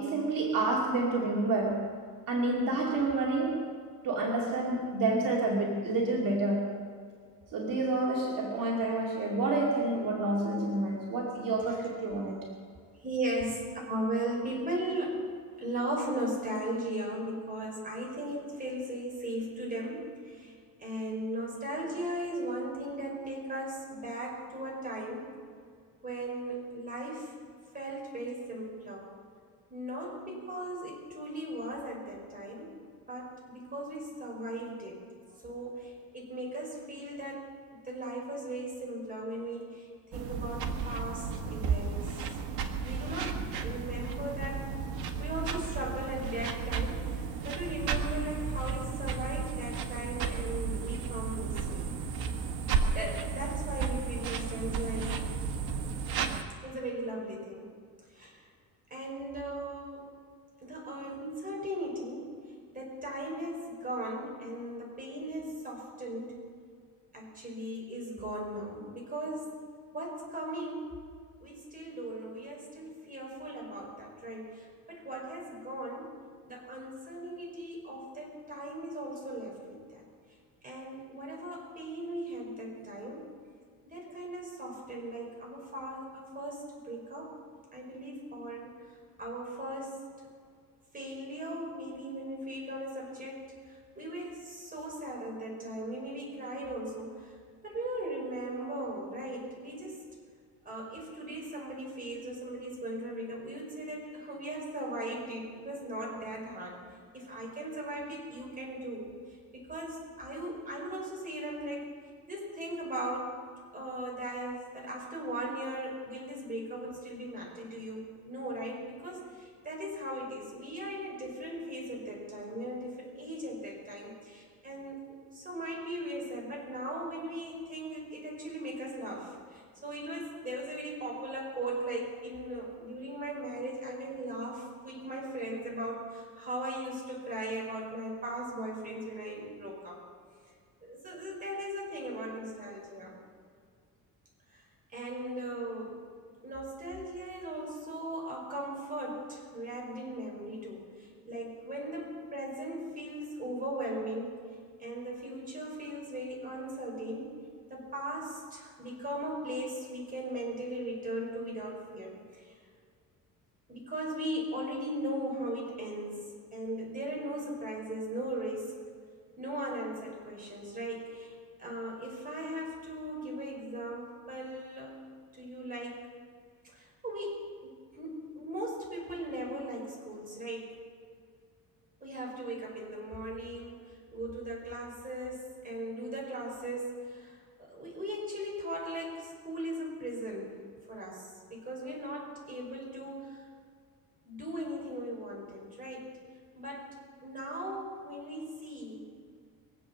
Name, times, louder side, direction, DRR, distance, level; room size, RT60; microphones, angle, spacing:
voice 1, 0.0-1.9 2.3-3.7 4.0-6.8 7.5-12.4, right 2 dB, 60° right, -3 dB, 2.6 m, -29 dB
voice 2, 13.0-20.5 20.8-25.3 26.0-27.4 27.7-29.1 29.7-32.8 33.1-35.0 35.4-42.2 42.9-44.8 45.2-52.0 52.9-55.2 56.6-57.7 58.1-58.5 58.9-60.1 60.6-66.4 67.1-69.5 69.9-71.0 71.4-76.1 76.4-80.1 80.6-83.2 83.8-87.3 87.7-88.8 89.2-90.3 90.9-97.3 97.6-100.0 100.6-106.8 107.1-111.9 112.3-113.3 113.7-140.0 140.8-143.1 144.5-144.6 144.9-146.0 146.4-154.3 154.8-157.4 157.7-162.5 163.7-168.7 169.4-171.3 171.6-174.9 175.3-176.0 176.7-180.7 182.0-183.8 184.1-187.4 187.7-190.6 190.9-193.4 194.3-196.1 196.5-196.9 197.2-199.0, right 1 dB, 25° right, -2 dB, 5.5 m, -38 dB
sound 1, 40.1-56.4, right 5 dB, 85° right, 1.5 m, -33 dB
23.0 x 8.3 x 7.2 m, 2.1 s
cardioid pair, 135°, 36 cm